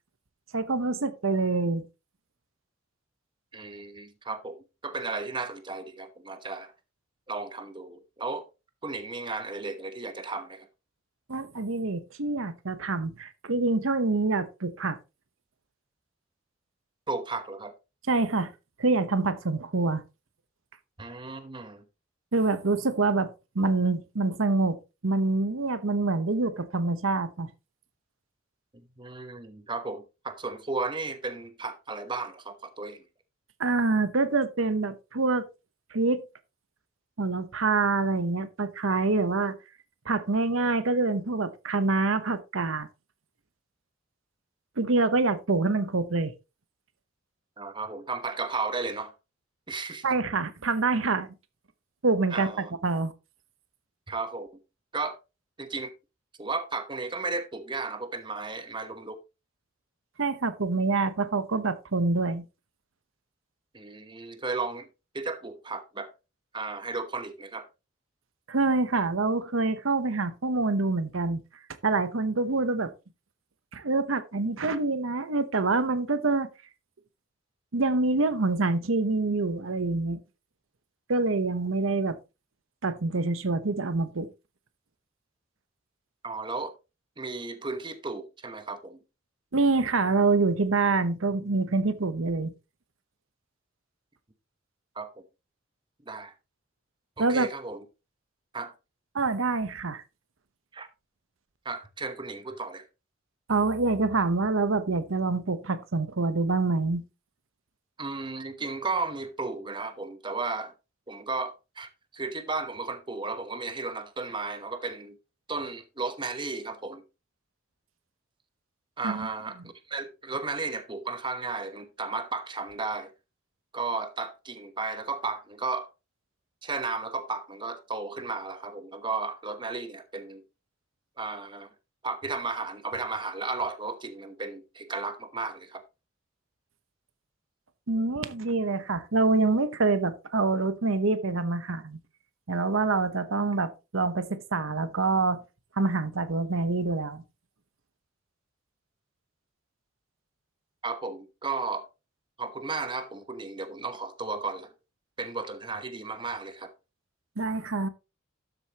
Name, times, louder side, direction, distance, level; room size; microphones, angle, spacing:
voice 1, 0.5-1.8 11.3-15.0 18.1-18.5 18.8-20.0 22.3-23.3 23.5-27.5 33.6-35.4 35.9-36.2 37.2-39.5 40.1-42.9 44.8-46.3 50.0-51.3 52.0-53.1 60.2-62.4 68.5-71.4 71.8-72.9 73.7-76.5 77.7-80.2 81.1-82.2 82.8-84.3 89.5-92.5 97.2-97.5 99.1-100.0 103.5-107.0 119.0-119.3 137.9-142.0 142.5-145.4 145.8-147.2 157.4-157.9, right 3 dB, 85° right, 1.0 m, -26 dB
voice 2, 3.5-4.6 4.8-6.7 7.3-8.4 8.8-10.7 17.1-17.7 21.0-21.8 29.0-33.0 47.6-49.1 49.7-50.0 52.3-52.7 54.1-54.5 54.9-55.2 55.6-55.9 56.4-59.2 63.7-64.9 65.1-66.1 66.5-67.7 86.2-86.7 87.2-89.0 95.0-95.1 96.1-96.3 97.2-97.8 98.5-98.7 100.7-100.9 101.6-102.8 108.0-110.7 111.1-115.2 115.5-117.0 119.0-119.6 119.9-123.1 123.7-125.9 126.6-130.4 131.2-131.7 132.0-135.8 150.8-151.9 152.4-154.7 155.2-156.7, right 3 dB, 25° right, 1.0 m, -34 dB
12.5 x 8.0 x 2.9 m
head